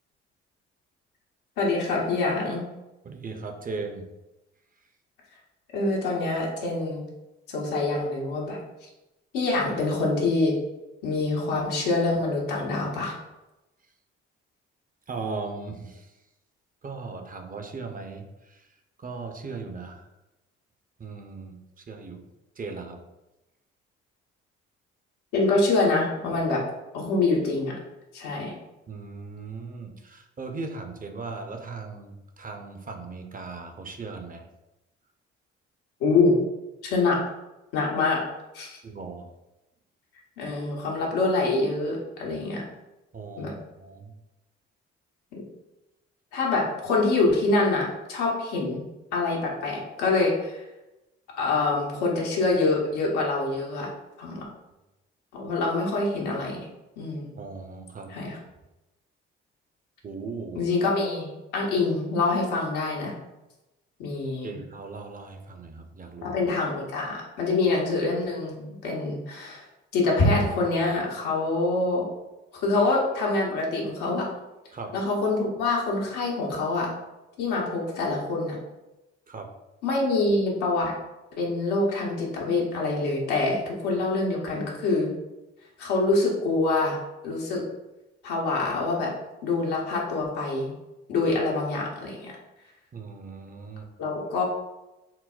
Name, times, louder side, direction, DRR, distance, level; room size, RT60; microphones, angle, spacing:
voice 1, 1.6-2.6 5.7-7.0 7.5-8.6 9.3-10.5 11.0-13.1 25.3-26.6 26.9-27.8 28.1-28.5 36.0-36.4 36.8-37.2 37.7-38.2 38.5-38.8 40.4-42.6 43.4-43.5 45.3-45.4 46.3-48.8 49.1-50.6 51.4-53.9 54.2-54.5 55.3-56.7 57.0-57.3 58.1-58.4 60.5-63.1 64.0-64.6 66.2-69.6 69.9-72.1 72.5-74.3 74.9-76.9 77.4-78.6 79.8-80.9 81.4-85.1 85.8-87.0 87.2-87.6 88.2-89.1 89.4-90.7 91.1-92.4 94.0-94.4, left 3 dB, 80° left, -2 dB, 0.8 m, -25 dB
voice 2, 3.0-4.1 15.1-16.1 16.8-18.7 19.0-20.0 21.0-22.3 22.6-23.0 28.9-34.5 38.8-39.3 43.1-44.1 57.4-58.2 60.0-60.6 64.4-66.4 74.7-75.0 79.3-79.5 92.9-93.9, right 4 dB, 30° right, 5 dB, 0.5 m, -38 dB
3.9 x 2.0 x 2.3 m, 0.98 s
hypercardioid pair, 45°, 31 cm